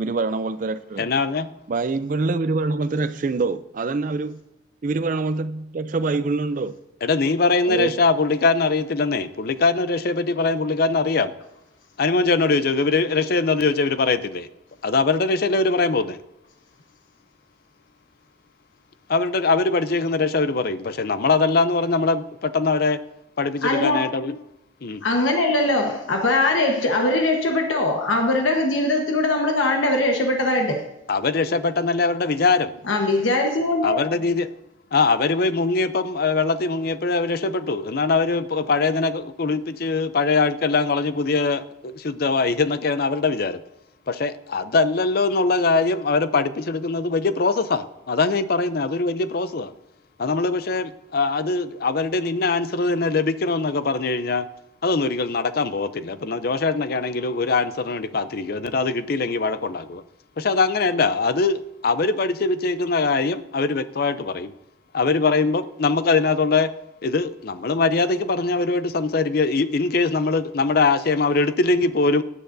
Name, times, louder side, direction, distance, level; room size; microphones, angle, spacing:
voice 1, 0.0-1.1 1.7-4.4 4.8-6.7 7.7-8.0, right 3 dB, 40° right, 0.4 m, -25 dB
voice 2, 1.0-1.5 7.0-11.3 12.0-14.5 14.8-16.2 19.1-23.0 23.4-24.4 24.8-25.0 31.1-32.7 33.8-34.5 34.9-43.6 44.1-49.7 50.2-54.4 54.8-60.0 60.4-64.5 64.9-66.7 67.0-72.2, left 3 dB, 50° left, 0.5 m, -22 dB
voice 3, 23.6-24.1 25.0-30.8 32.9-34.0, left 2 dB, 75° left, 1.2 m, -21 dB
16.5 x 10.0 x 2.6 m
head